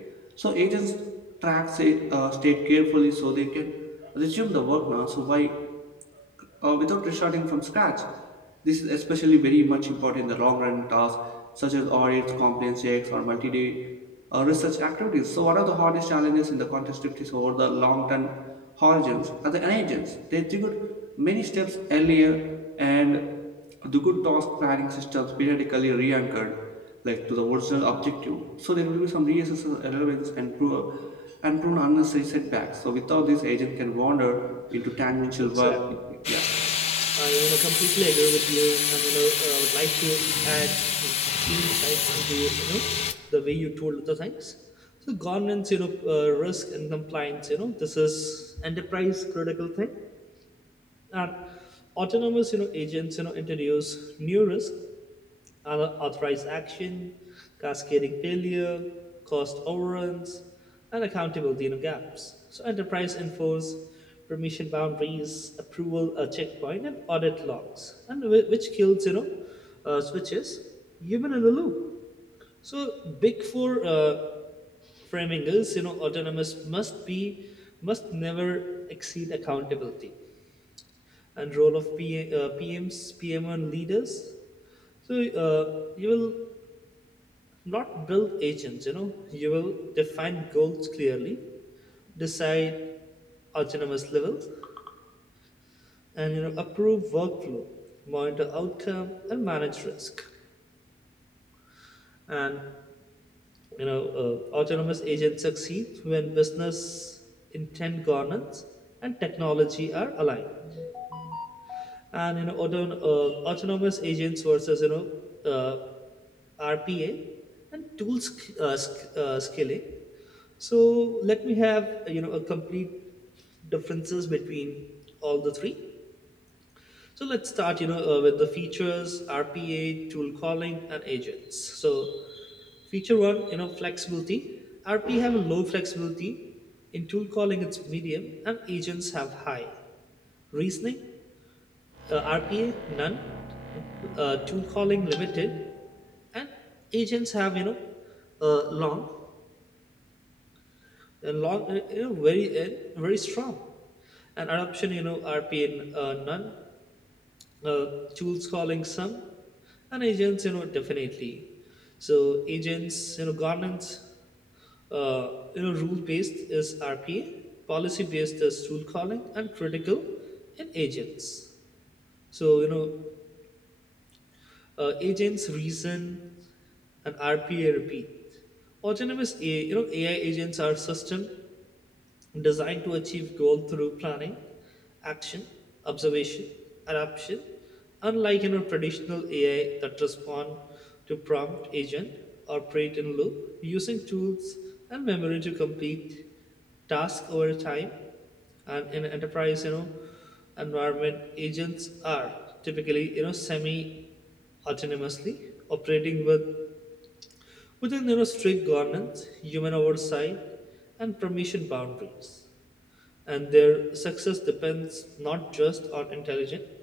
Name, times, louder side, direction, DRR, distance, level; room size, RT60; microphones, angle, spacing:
voice 1, 0.4-0.9 1.4-3.7 4.1-5.5 6.6-8.0 8.6-11.1 11.6-13.8 14.3-18.3 18.8-20.8 21.2-22.4 22.8-23.2 23.8-26.6 27.0-31.0 31.4-34.4 34.7-35.8 36.3-36.4, equal, 60° right, 3 dB, 2.8 m, -24 dB
sound 1, 36.2-43.1, left 8 dB, 35° left, 0.8 m, -25 dB
voice 2, 37.2-41.2 41.4-42.8 43.3-44.5 45.1-49.9 51.1-54.7 55.6-58.8 59.3-60.4 60.9-63.7 64.3-69.6 69.8-70.6 71.0-71.7 72.7-74.2 75.0-77.3 77.8-78.6 79.0-80.1 81.4-84.2 85.1-86.3 87.7-91.4 92.2-92.8 93.5-94.5 96.1-97.6 98.1-100.3 101.8-102.0 102.3-102.6 103.7-107.2 107.5-108.6 109.0-115.1 115.4-115.8 116.6-117.2 117.7-119.9 120.3-122.9 123.7-124.8 125.2-125.8 126.9-134.4 134.8-136.4 136.9-139.7 140.5-141.0 142.1-143.2 143.7-143.8 144.1-146.0 146.3-146.5 146.9-147.8 148.4-149.0 151.2-153.6 154.1-156.5 157.6-159.2 159.9-161.4 162.0-164.0 164.9-167.3 167.7-170.1 170.6-171.5 172.3-172.9 174.8-176.2 177.0-178.0 178.8-181.3 182.3-184.4 185.0-185.4 185.8-186.5 186.9-187.4 188.0-192.1 192.5-193.3 193.6-194.5 194.9-196.0 196.9-197.9 198.7-199.9 200.6-202.3 202.6-203.8 204.6-205.4 205.7-206.5 207.5-210.4 211.0-212.4 213.3-216.6, equal, ahead, 4 dB, 1.3 m, -28 dB
sound 2, 141.9-146.0, right 1 dB, 85° right, 5.1 m, -42 dB
30.0 x 25.0 x 4.9 m, 1.2 s
head